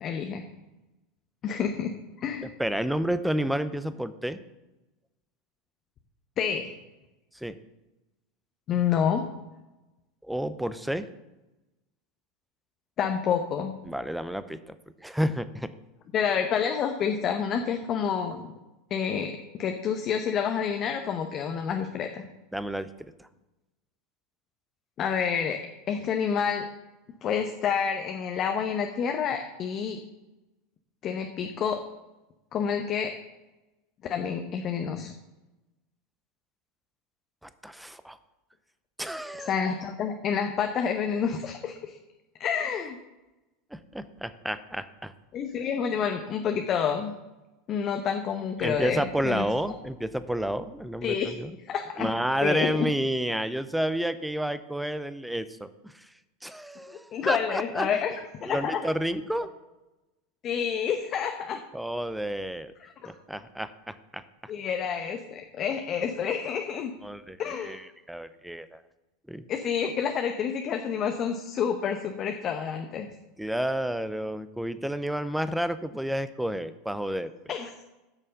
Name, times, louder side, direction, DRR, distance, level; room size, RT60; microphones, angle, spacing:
voice 1, 0.0-0.4 1.4-1.9 2.2-2.5 6.4-6.7 8.7-9.2 13.0-13.7 16.1-18.4 18.9-22.2 25.0-25.6 25.9-26.6 27.2-30.0 31.0-31.8 32.5-33.1 34.1-35.1 39.5-41.9 42.4-43.0 45.3-47.1 47.7-49.4 51.0-51.3 51.7-52.1 52.4-52.9 56.9-58.1 58.4-58.8 60.4-61.6 62.8-63.1 64.5-66.9 67.4-67.7 69.5-73.1 77.5-77.7, left 7 dB, 40° left, 4 dB, 0.9 m, -28 dB
voice 2, 2.4-4.4 7.3-7.6 10.2-11.1 13.8-15.7 22.5-22.9 23.2-23.3 37.4-38.2 39.0-39.5 43.7-45.1 48.6-51.5 52.0-56.1 56.4-57.9 58.4-59.5 61.7-62.7 63.0-64.2 67.0-68.8 69.3-69.4 73.4-77.3, equal, 5° right, 13 dB, 0.7 m, -30 dB
8.9 x 6.5 x 6.6 m, 1.0 s
figure-of-eight pair, 80°, 0 cm